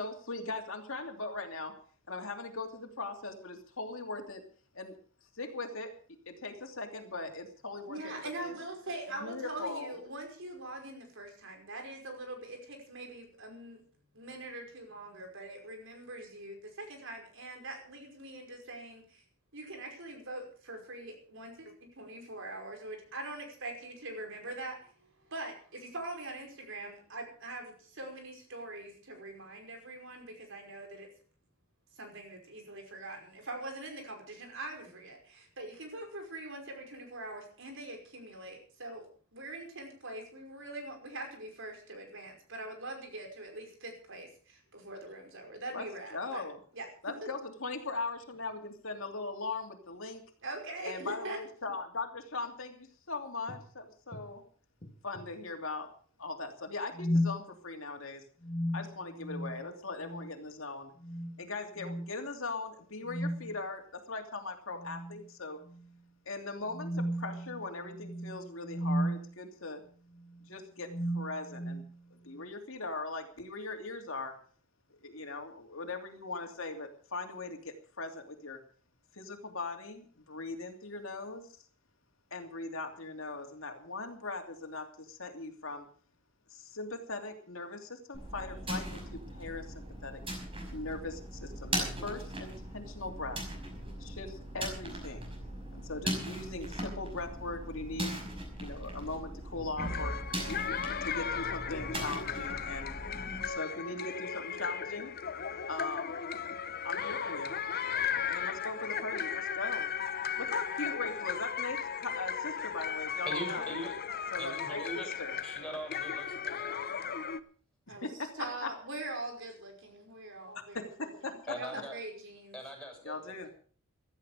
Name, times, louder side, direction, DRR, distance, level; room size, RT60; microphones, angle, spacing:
voice 1, 0.0-1.7 2.1-4.4 4.7-4.9 5.4-5.9 6.3-8.5 9.1-10.0 45.7-45.9 46.1-46.6 47.0-50.2 50.8-54.4 55.0-55.9 56.2-58.2 58.7-60.9 61.4-65.6 66.3-69.8 70.5-71.8 72.2-74.3 75.0-78.6 79.1-81.5 82.3-85.9 86.5-90.2 90.7-93.4 94.0-95.3 95.7-98.2 98.6-100.1 101.0-103.0 103.4-105.1 105.7-106.2 106.8-107.6 108.3-109.9 110.4-113.7 114.3-115.4 117.9-118.3 118.6-118.7 120.7-121.3 123.0-123.5, left 3 dB, 65° left, 4 dB, 2.8 m, -40 dB
voice 2, 7.8-13.8 14.1-19.2 19.5-24.9 25.3-31.1 32.0-46.5 46.7-46.9 47.2-47.3 50.4-51.4 117.0-117.1 117.9-118.1 118.4-120.8 121.3-122.6, right 2 dB, 65° right, 4 dB, 5.4 m, -43 dB
sound 1, 53.5-53.7 54.1-54.3 54.8-55.3 56.9-57.5 58.4-59.7 60.0-60.3 61.0-61.4 61.8-62.1 63.0-63.6 64.8-65.2 65.7-65.8 66.7-69.3 70.2-70.4 70.9-71.9, equal, 30° left, 2.2 m, -35 dB
sound 2, 88.1-103.4, right 1 dB, 25° right, 5.9 m, -39 dB
sound 3, 99.8-117.4, left 7 dB, 45° left, 0.8 m, -36 dB
voice 3, 113.3-113.9 114.4-115.1 115.4-116.9 121.5-122.0 122.5-123.1, right 1 dB, 5° left, 1 dB, 7.3 m, -41 dB
16.5 x 14.0 x 5.0 m, 0.44 s
head